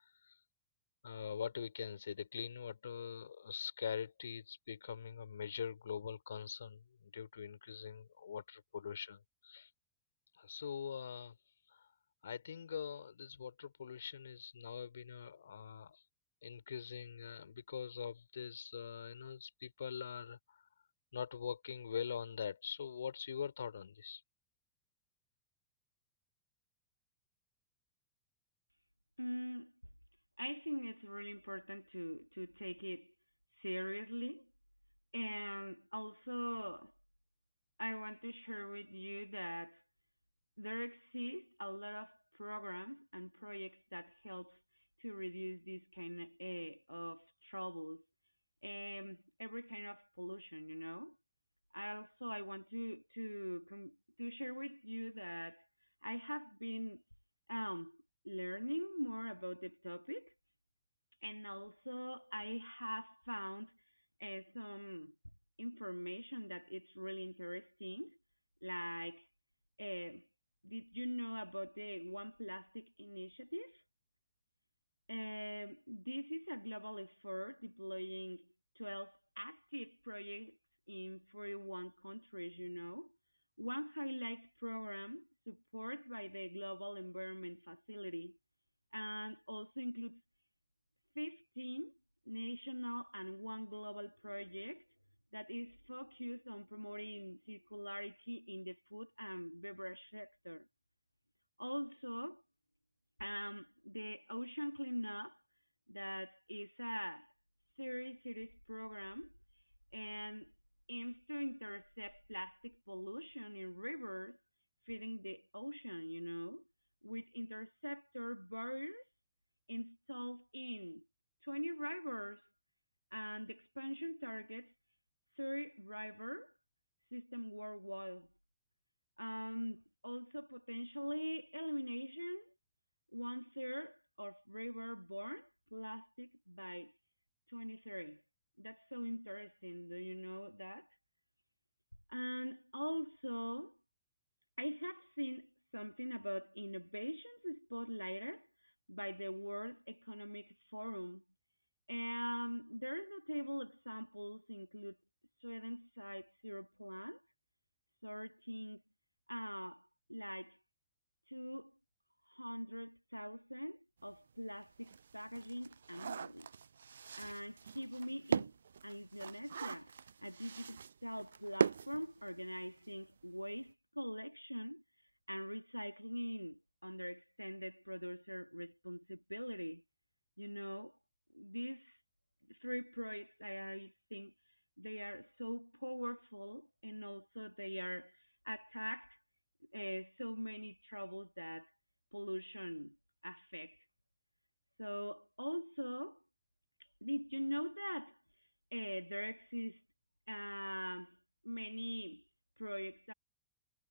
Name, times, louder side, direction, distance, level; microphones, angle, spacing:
voice 1, 1.0-9.7 10.4-11.3 11.7-11.8 12.2-16.0 16.4-20.4 21.1-24.2, left 7 dB, 70° left, 3.6 m, -43 dB
voice 2, 29.2-29.7 30.4-33.1 33.6-34.5 35.1-36.9 37.8-39.8 40.6-44.6 45.0-48.0 48.6-51.2 51.7-55.7 56.0-57.0 57.5-58.0 58.2-60.3 61.2-63.8 64.2-65.1 65.6-68.2 68.6-69.3 69.8-70.3 70.6-73.8 75.1-78.5 78.7-80.6 80.9-83.1 83.6-88.4 88.9-90.2 91.2-91.9 92.3-94.8 95.3-100.7 101.6-102.4 103.2-105.4 105.9-107.3 107.8-109.3 109.9-110.5 110.9-114.4 114.9-116.6 117.0-119.1 119.7-121.0 121.4-122.5 123.1-124.7 125.4-126.5 127.1-128.3 129.2-132.5 133.1-136.9 137.5-138.2 138.6-140.9 142.1-143.8 144.6-151.2 151.9-155.0 155.4-157.2 158.0-158.8 159.3-160.6 161.3-161.7 162.2-166.5 167.2-168.5 168.8-174.8 175.3-179.8 180.4-181.0 181.3-182.0 182.5-184.3 184.8-189.2 189.7-191.7 192.1-193.0 193.2-193.8 194.8-196.2 197.0-198.2 198.7-199.8 200.3-201.2 201.4-202.2 202.6-203.1, equal, 90° left, 2.5 m, -44 dB
sound 1, 164.1-164.2 164.6-172.7 173.0-173.1 173.4-173.6, right 6 dB, 70° right, 0.3 m, -40 dB
figure-of-eight pair, 90°, 0 cm